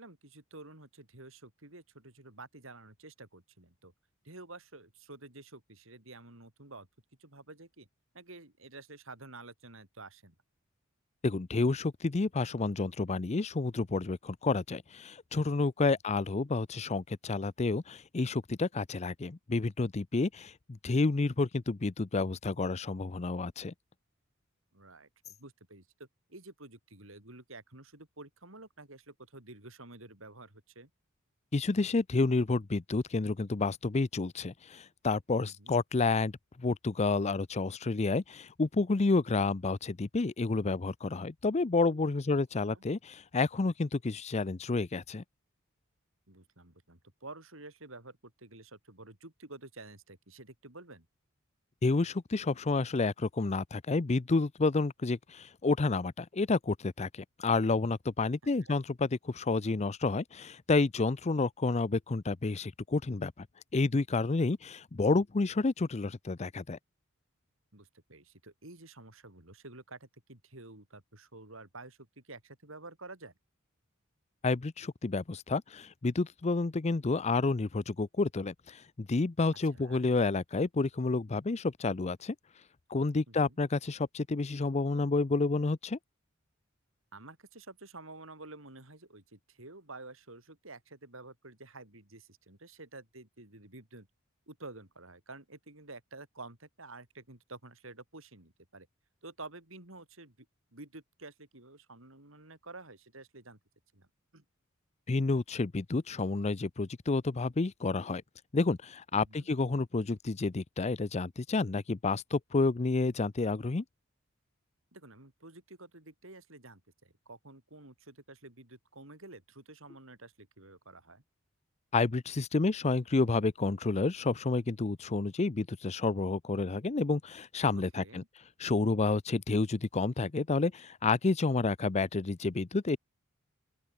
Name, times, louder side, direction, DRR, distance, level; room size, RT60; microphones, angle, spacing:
voice 1, 0.0-3.9 4.2-6.9 7.2-7.9 8.1-10.4 24.7-30.9 35.4-35.7 42.6-42.8 46.3-51.1 58.4-58.8 67.7-73.3 79.7-80.1 83.3-83.6 87.1-94.1 94.5-98.9 99.2-100.5 100.7-103.6 103.9-104.1 104.3-104.4 109.1-109.5 114.9-121.2 127.9-128.3, right 2 dB, 75° right, 5.3 m, -50 dB
voice 2, 11.2-20.5 20.8-23.7 31.5-36.3 36.6-45.2 51.8-63.5 63.7-66.8 74.4-82.3 82.9-86.0 105.1-108.2 108.5-113.8 121.9-128.2 128.6-133.0, left 3 dB, 30° left, 0.5 m, -30 dB
open air
head